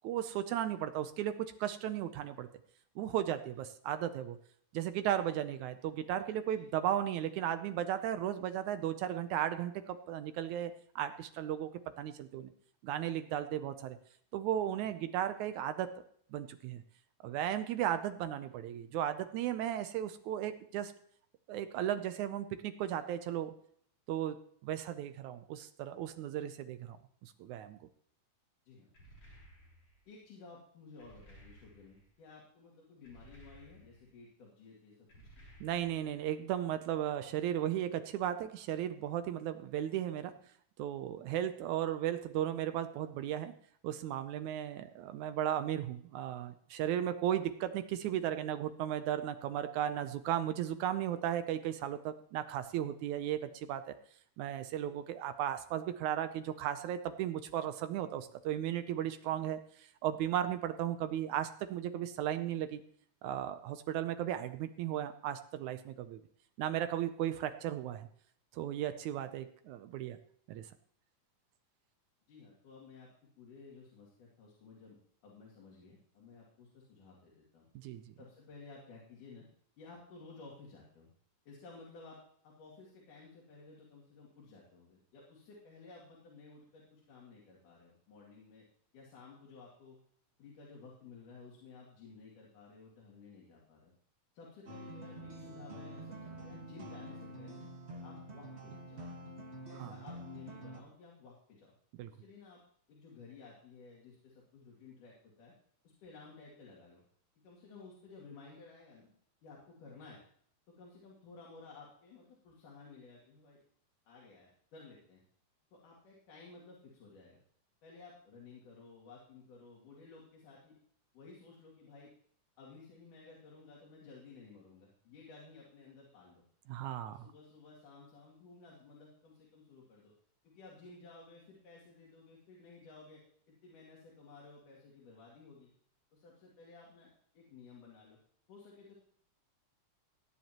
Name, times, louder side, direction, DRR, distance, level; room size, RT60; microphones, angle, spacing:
voice 1, 0.0-2.5 3.0-4.4 4.7-11.7 12.0-12.5 12.8-14.0 14.3-16.0 16.3-16.8 17.2-20.9 21.5-23.6 24.1-27.0 27.2-27.8 35.6-40.3 40.8-43.5 43.8-54.0 54.4-62.8 63.2-66.2 66.6-68.1 68.5-70.2 70.5-70.7 77.8-78.0 99.8-99.9 102.0-102.1 126.7-127.2, right 11 dB, 75° right, 11 dB, 2.0 m, -35 dB
sound 1, 28.9-30.0 31.0-32.1 33.0-34.1 35.1-36.2, right 1 dB, 50° left, 4.2 m, -57 dB
voice 2, 30.1-35.3 72.3-73.1 73.4-75.0 75.2-77.7 78.2-79.4 79.8-81.1 81.5-82.2 82.4-88.7 88.9-90.0 90.4-93.9 94.3-97.6 98.0-99.0 99.7-101.7 102.0-102.6 102.9-105.5 106.0-107.0 107.4-109.1 109.4-110.2 110.7-113.6 114.1-115.2 115.7-117.4 117.8-120.7 121.1-122.1 122.6-126.4 127.0-130.1 130.4-133.2 133.5-135.7 136.1-138.2 138.5-139.0, left 4 dB, 80° left, -4 dB, 4.0 m, -55 dB
sound 2, 94.7-100.8, right 1 dB, 40° right, 1.0 m, -47 dB
17.0 x 10.0 x 3.0 m, 0.63 s
omnidirectional pair, 3.6 m